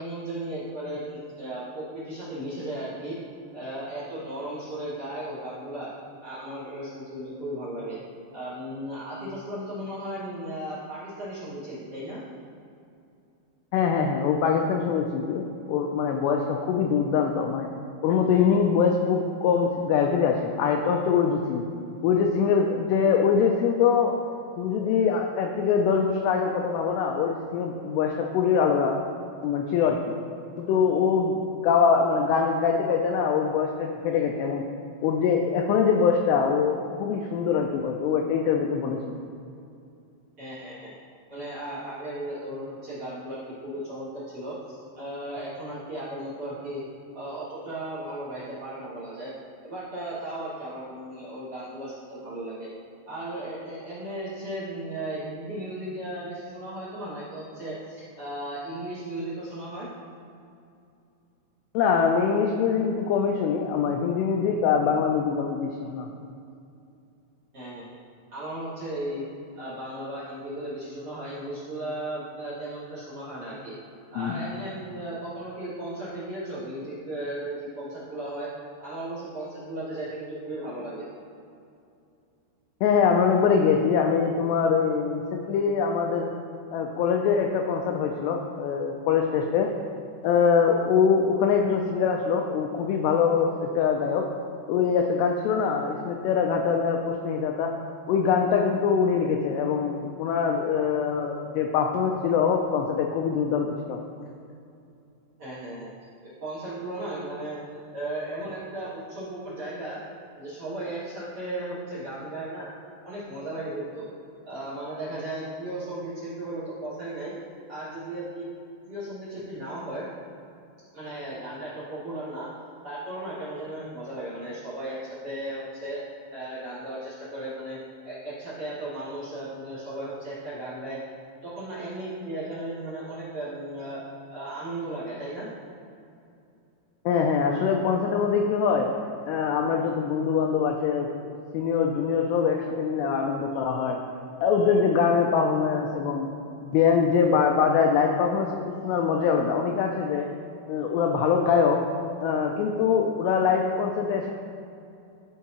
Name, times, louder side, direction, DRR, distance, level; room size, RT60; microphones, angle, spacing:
voice 1, 0.0-3.2 3.5-5.9 6.2-8.0 8.3-12.2 40.4-40.9 41.3-46.8 47.1-49.3 49.6-52.7 53.0-59.9 67.5-67.8 68.3-69.2 69.5-73.7 74.1-78.5 78.8-81.1 105.4-106.1 106.4-107.6 107.9-110.0 110.3-112.7 113.0-114.0 114.4-117.3 117.7-118.5 118.9-120.1 120.9-122.5 122.8-126.0 126.3-127.8 128.0-131.0 131.4-134.0 134.3-135.5, right 1 dB, 60° right, -10 dB, 1.4 m, -35 dB
voice 2, 13.7-17.7 18.0-21.6 22.0-24.2 24.6-29.0 29.4-30.2 30.6-34.6 35.0-39.2 61.7-66.1 74.2-74.4 82.8-86.3 86.7-89.7 90.2-94.3 94.7-97.7 98.1-104.0 137.1-138.9 139.3-144.0 144.4-146.3 146.6-150.3 150.7-151.8 152.2-154.3, left 6 dB, 85° left, 2 dB, 2.4 m, -23 dB
13.5 x 4.6 x 2.9 m, 2.5 s
omnidirectional pair, 5.3 m